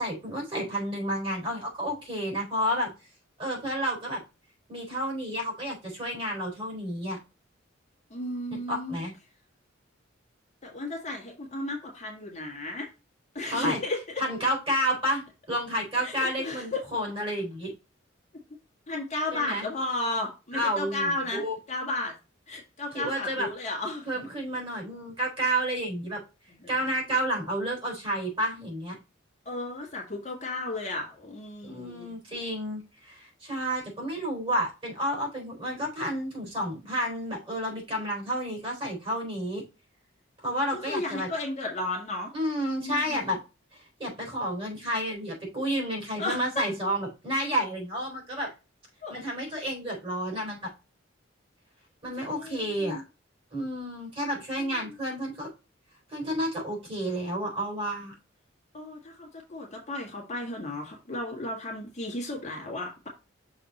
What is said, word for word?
ใส่ คุณอ้วนใส่ พันหนึ่ง บางงานอ้อ อ้อก็โอเคนะ เพราะว่าแบบ เออ เพื่อนเราก็แบบมีเท่านี้อะ เขาก็อยากจะช่วยงานเราเท่านี้อะ อืนึกออกไหม? ม แต่อ้วนจะใส่ให้คุณอ้อมากกว่า พัน อยู่นะ เท่าไร? พันเก้าเก้า เปล่า? ลงท้าย เก้าเก้า เลขมงคล อะไรอย่างงี้ พันเก้า ใช่บาไหม? ท ก็พอ ไม่อ้ใชา่ เก้าเก้า นะ ถูก เก้า บาท เก้า คเกิดา ว่าสาจะแธบุ เลยเหรอ? เพิ่มขึ้นมาหน่อย อืม เก้าเก้า อะไรอย่างงี้ แบบก้าวหน้าก้าวหลัง เอาฤกษ์เอาชัยเปล่า? อย่างเงี้ย เออ สาธุ เก้าเก้า เลยอะ อือืม ม จริง ใช่ แต่ก็ไม่รู้อะ เป็นอ้อ อ้อเป็นคุณอ้วนก็ พัน ถึง สองพัน แบบ เออ เรามีกำลังเท่านี้ ก็ใส่เท่านี้ เพราะว่าเราก็ ก็คืออยากจอยากะใหแ้บบ ตัวเองเดือดร้อนเนาะ อืม ใช่ อย่าแบบ อย่าไปขอเงินใคร อย่าไปกู้ยืมเงินใคร เพื่อมาใส่ซองแบบหน้าใหญ่ อะไรอย่างเงี้ย อ้อ มันก็แบบ มันทำให้ตัวเองเดือดร้อนอะ มันแบบ มันใไชม่โอเคอะ อืม แค่แบบช่วยงานเพื่อน เพื่อนก็ เพื่อนก็น่าจะโอเคแล้วอะ อ้อว่า เออ ถ้าเขาจะโกรธก็ปล่อยเขาไปเถอะเนาะ ข เรา เราทำดีที่สุดแล้วอะ ป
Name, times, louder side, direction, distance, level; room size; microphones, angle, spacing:
voice 1, 0.0-2.9 3.4-4.2 4.7-7.2 8.7-9.1 13.5-13.8 14.2-17.7 19.3-19.6 20.5-21.6 22.9-23.5 24.1-26.2 26.7-29.0 31.6-39.6 40.4-41.3 42.3-43.4 44.0-48.5 49.1-50.7 52.0-53.0 53.5-55.5 56.1-58.1, equal, 25° right, 4.2 m, -30 dB
voice 2, 8.1-9.0 10.6-12.9 13.3-14.2 15.9-16.8 18.9-21.4 21.7-22.1 22.5-24.1 26.6-26.7 29.5-32.1 40.7-42.3 42.8-43.4 46.2-46.7 49.0-49.1 52.2-53.0 54.6-54.9 58.7-63.1, left 2 dB, 35° left, 1.9 m, -34 dB
6.5 x 4.1 x 4.1 m
head